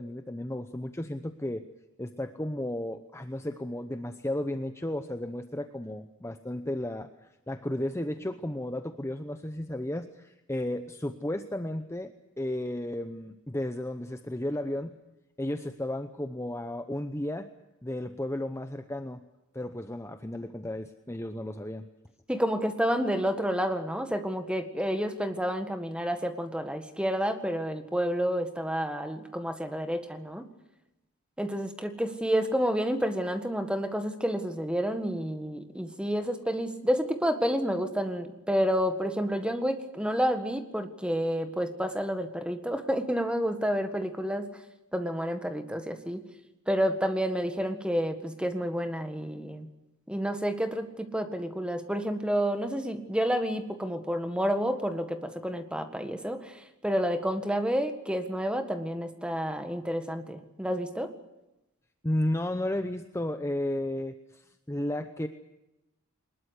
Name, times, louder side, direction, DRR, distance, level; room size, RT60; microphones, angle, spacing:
voice 1, 0.0-1.6 2.0-14.9 15.4-17.5 17.8-19.2 19.5-21.9 62.0-65.3, left 1 dB, 10° left, 8 dB, 0.8 m, -33 dB
voice 2, 22.3-30.5 31.4-44.5 44.9-46.2 46.7-49.7 50.1-61.1, equal, 5° right, 8 dB, 1.7 m, -29 dB
22.5 x 20.5 x 8.3 m, 0.96 s
head